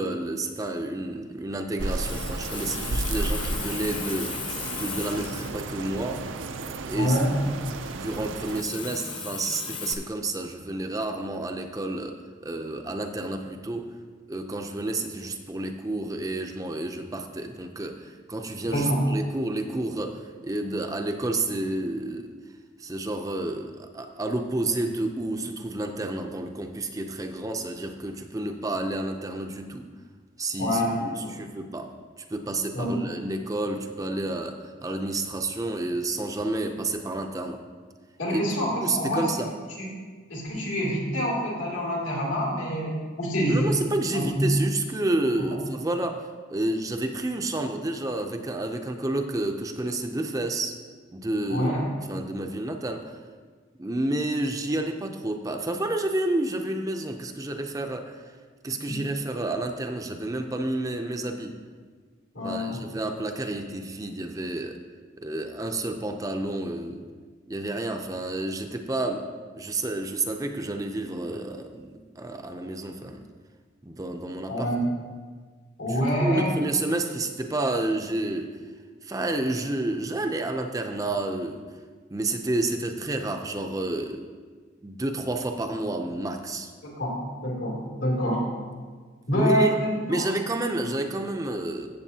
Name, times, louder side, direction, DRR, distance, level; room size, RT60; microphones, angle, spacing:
voice 1, 0.0-6.3 6.8-7.2 7.5-7.6 7.9-13.9 14.3-22.3 22.8-29.8 30.4-31.9 32.3-37.6 38.3-38.4 38.8-39.5 43.5-50.8 51.1-53.2 53.8-58.2 58.6-61.6 62.4-64.8 65.2-67.1 67.5-69.3 69.6-73.2 73.8-74.7 75.9-78.6 79.0-81.6 82.1-84.3 84.8-86.7 89.3-89.8 90.1-91.9, right 2 dB, 20° right, 5 dB, 0.4 m, -30 dB
Water tap faucet, 1.8-9.9, left 4 dB, 25° left, 0.7 m, -37 dB
sound 1, 1.8-8.6, right 3 dB, 80° right, 0.5 m, -33 dB
voice 2, 6.9-7.3 18.7-19.1 30.6-31.4 32.7-33.0 38.2-39.2 39.8-39.9 40.3-43.6 44.1-44.5 45.4-45.5 51.5-51.8 58.9-59.0 62.3-62.8 74.5-74.8 75.8-76.7 86.8-88.4 89.3-90.3, equal, 85° left, -4 dB, 3.0 m, -26 dB
14.5 x 7.4 x 2.8 m, 1.5 s
head